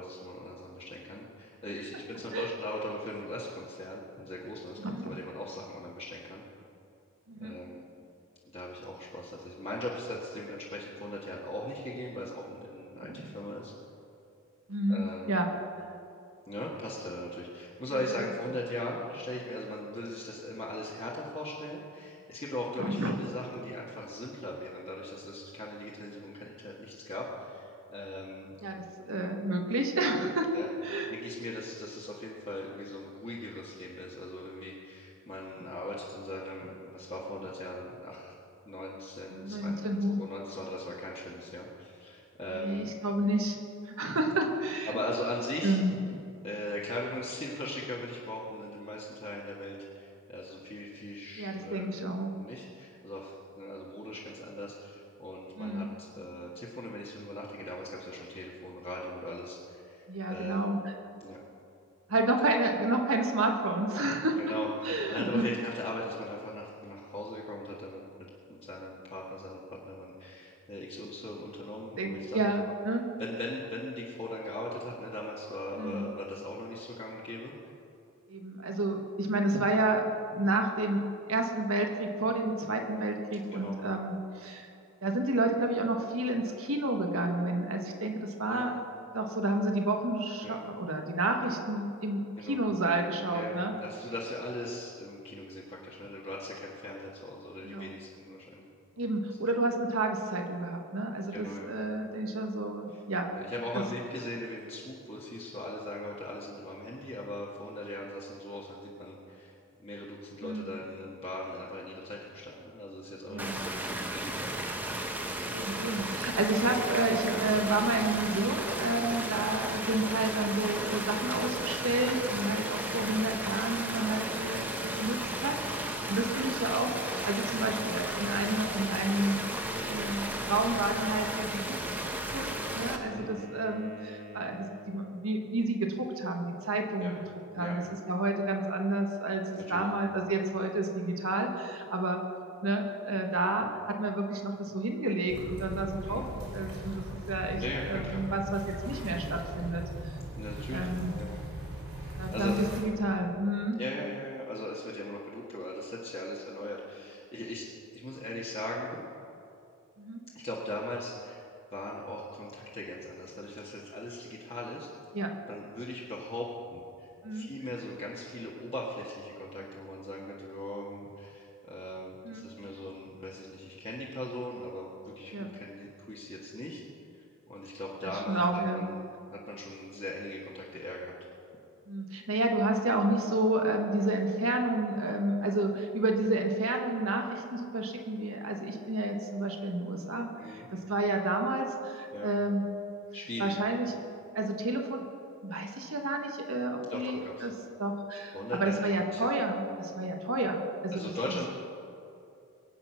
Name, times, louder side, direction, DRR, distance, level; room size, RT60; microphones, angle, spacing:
voice 1, 0.0-6.4 7.4-7.8 8.5-13.7 14.9-15.4 16.5-28.5 30.5-30.7 31.1-38.3 38.6-39.8 40.2-42.9 44.9-45.8 46.4-52.0 52.3-60.7 61.2-61.4 64.4-68.0 68.5-72.5 73.2-77.5 83.5-83.8 88.5-88.7 90.4-90.6 92.4-92.6 93.3-93.6 93.8-98.6 101.3-101.7 102.9-103.0 103.3-109.5 109.8-114.9 116.8-117.0 119.1-119.4 124.3-124.5 126.3-126.4 129.7-130.1 133.1-133.3 137.0-137.1 137.6-137.8 139.6-139.9 143.4-143.7 146.1-146.3 147.5-148.2 150.4-150.9 151.1-151.4 152.0-152.6 153.8-157.7 157.9-158.9 160.3-164.9 165.5-176.8 177.1-178.4 178.7-179.0 179.5-181.1 190.4-190.7 192.1-192.3 193.1-193.5 196.9-197.5 198.3-198.8 199.1-199.3 200.9-201.5, left 1 dB, 30° left, -5 dB, 1.7 m, -40 dB
voice 2, 4.8-5.1 7.3-7.6 13.0-13.2 14.7-15.5 17.9-18.0 22.8-23.2 28.6-30.5 30.8-31.1 39.3-40.2 42.5-43.6 43.9-45.0 45.6-46.2 51.4-52.3 55.6-55.9 60.1-60.9 62.1-64.4 64.9-65.4 72.0-73.0 75.8-76.1 78.3-80.1 80.3-84.7 85.0-88.8 89.1-93.7 97.6-97.9 99.0-103.3 110.4-110.7 113.3-113.6 115.5-131.8 132.3-137.2 137.6-139.4 139.7-142.2 142.6-146.2 146.5-150.1 150.7-151.1 152.2-153.8 160.0-160.2 165.1-165.3 167.2-167.5 172.2-172.5 175.3-175.5 178.3-178.8 181.9-192.6 193.4-194.0 194.4-195.0 195.4-197.5 197.8-201.5, right 2 dB, 90° right, 4 dB, 1.7 m, -30 dB
sound 1, 113.4-133.0, right 1 dB, 10° right, 1.0 m, -35 dB
Wind instrument woodwind instrument, 131.5-135.1, equal, 45° right, 2.6 m, -49 dB
sound 2, 145.3-152.8, right 1 dB, 70° right, 4.6 m, -39 dB
22.5 x 8.6 x 5.9 m, 2.6 s
head